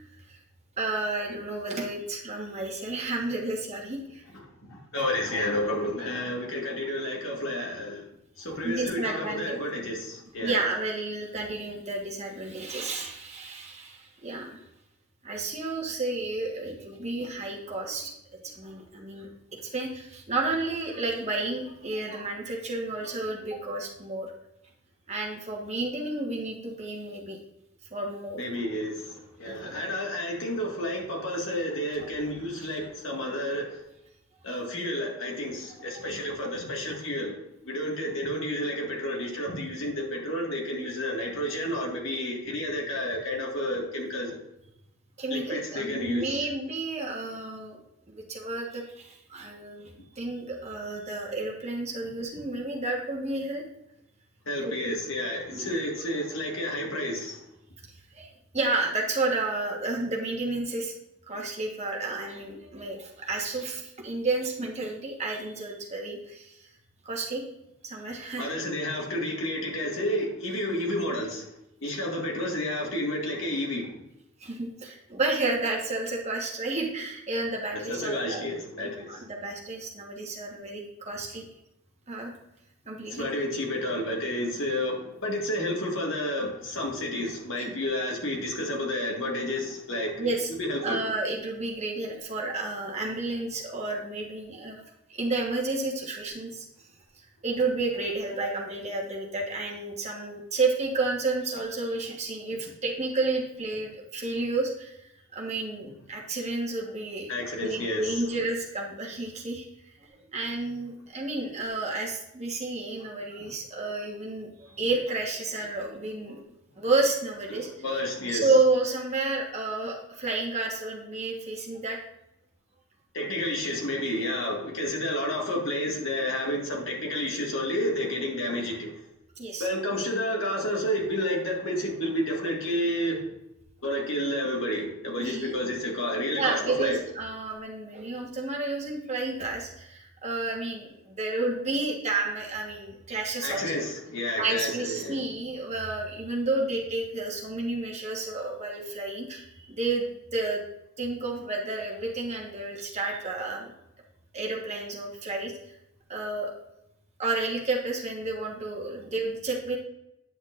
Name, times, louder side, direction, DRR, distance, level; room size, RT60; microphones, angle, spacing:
voice 1, 0.8-4.2 8.6-9.6 10.4-14.6 15.2-18.1 18.4-19.3 19.6-24.3 25.1-27.4 27.9-28.4 29.6-29.7 32.0-32.1 32.6-32.7 45.2-47.8 48.1-49.9 50.2-53.6 54.6-54.9 55.5-55.8 58.1-60.9 61.3-66.6 67.0-67.4 67.8-68.5 74.4-78.5 78.8-81.4 82.1-82.3 82.8-83.4 87.5-87.7 90.2-90.5 90.8-94.8 95.1-96.6 97.4-107.3 107.6-109.6 110.3-116.4 116.8-117.7 118.3-122.0 124.3-124.4 129.4-129.7 135.2-135.5 136.3-143.9 144.4-150.6 151.0-153.7 154.3-155.5 156.1-156.5 157.2-159.8, right 2 dB, 30° right, -1 dB, 1.4 m, -31 dB
voice 2, 4.7-8.1 8.4-10.6 28.4-29.1 29.4-33.7 34.4-37.3 37.6-44.4 45.3-46.5 54.5-57.4 68.4-71.4 71.8-73.9 77.7-79.1 83.1-90.1 90.6-91.0 107.3-108.1 117.5-118.4 123.1-128.9 129.6-133.2 133.8-137.0 143.4-145.2, left 1 dB, 65° left, -1 dB, 1.8 m, -30 dB
9.4 x 6.4 x 2.5 m, 0.84 s
head